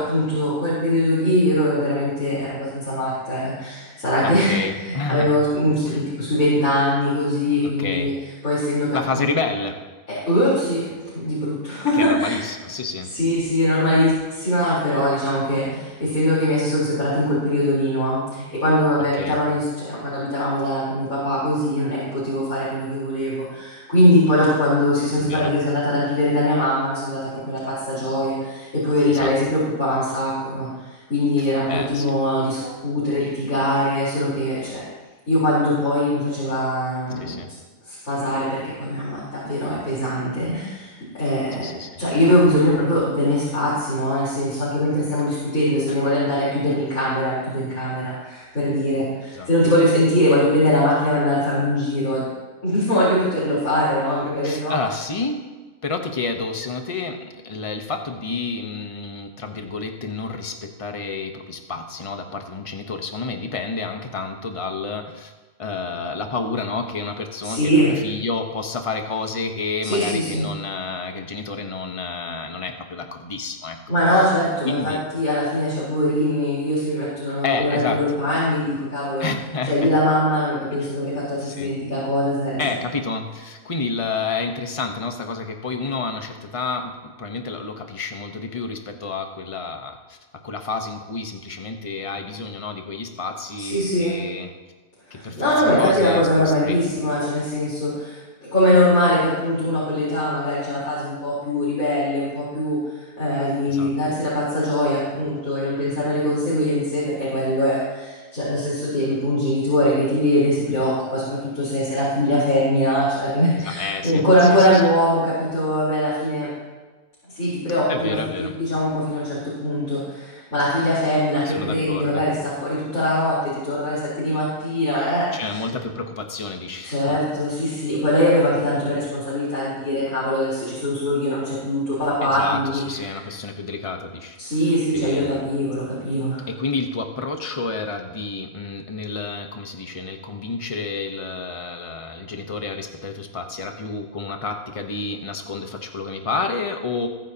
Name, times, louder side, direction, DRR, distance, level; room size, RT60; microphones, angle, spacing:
voice 1, 0.0-8.1 8.4-9.3 10.1-10.8 11.1-12.4 13.1-34.8 35.3-37.3 37.9-41.7 42.0-52.2 52.6-54.8 67.4-68.0 69.8-70.5 73.9-79.2 79.7-82.6 93.6-94.2 95.1-116.5 117.3-118.2 118.6-125.6 126.8-132.8 133.1-133.2 134.4-136.5, left 1 dB, 75° left, -10 dB, 4.6 m, -21 dB
voice 2, 4.2-5.4 5.9-6.1 7.6-8.1 8.9-9.8 11.9-13.1 19.2-19.4 25.2-25.5 29.1-29.3 31.4-32.1 37.1-37.5 41.6-42.0 45.9-46.0 49.3-49.5 54.4-55.5 55.8-65.3 65.6-73.8 74.2-74.3 74.6-75.0 77.4-78.0 79.2-79.9 80.7-80.9 81.4-81.8 82.6-94.5 95.1-96.8 103.7-103.9 113.6-114.8 117.9-118.6 121.4-122.2 125.3-127.2 132.2-135.5 136.5-147.1, left 4 dB, 25° left, 5 dB, 1.0 m, -30 dB
21.5 x 9.4 x 2.9 m, 1.3 s
omnidirectional pair, 1.5 m